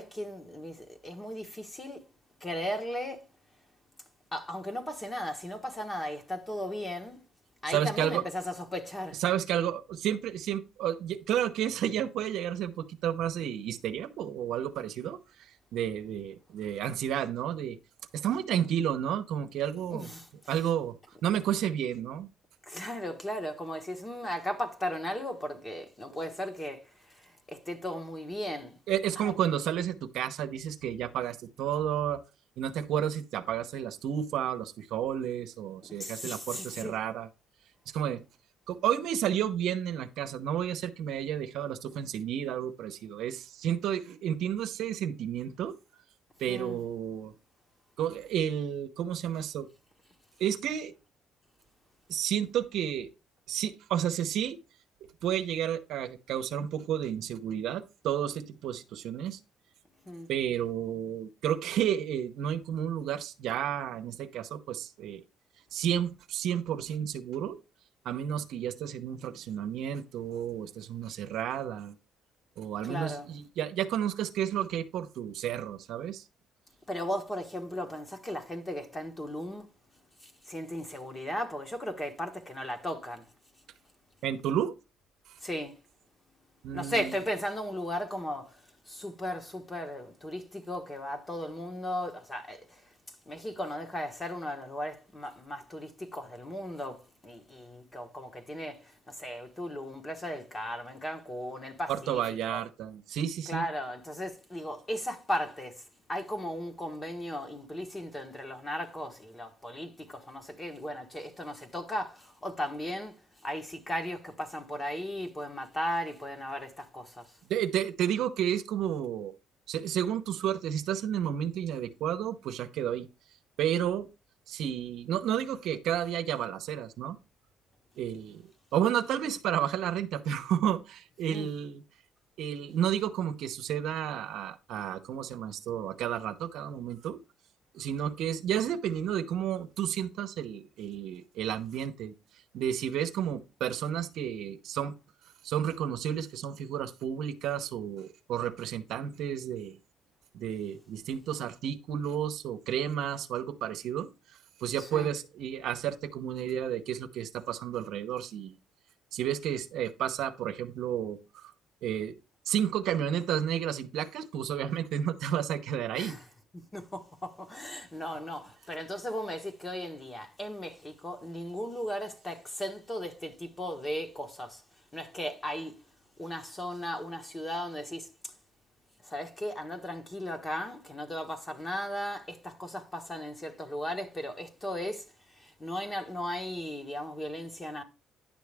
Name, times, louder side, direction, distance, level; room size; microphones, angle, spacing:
voice 1, 0.0-2.0 2.4-3.3 4.3-7.2 7.6-9.2 19.9-20.5 22.7-28.8 29.2-29.3 36.0-37.0 41.8-42.0 46.5-46.8 60.0-60.3 72.8-73.3 76.9-79.7 80.2-83.3 85.4-85.8 86.7-102.2 102.5-102.6 103.5-117.4 131.2-131.5 154.8-155.1 166.0-166.2 166.5-174.6 174.9-175.9 176.2-178.3 179.0-187.8, equal, 20° left, 1.4 m, -36 dB
voice 2, 7.7-8.2 9.2-15.2 15.7-17.8 18.1-20.1 20.5-21.0 21.2-22.3 28.9-32.2 32.6-37.3 37.9-38.2 38.7-45.7 46.4-47.3 48.0-49.7 50.4-50.9 52.1-53.1 53.5-54.6 55.2-59.4 60.3-65.2 65.7-67.6 68.0-72.0 72.6-76.2 84.2-84.7 86.6-87.1 101.9-103.6 117.5-119.3 119.7-123.1 123.6-124.1 124.5-127.2 128.0-128.4 128.7-131.8 132.4-137.2 137.7-142.1 142.5-144.9 145.4-149.8 150.3-154.1 154.6-158.6 159.1-161.5 161.8-162.2 162.5-166.2, right 10 dB, 75° right, 0.8 m, -31 dB
10.0 x 6.2 x 3.5 m
cardioid pair, 120°, 0 cm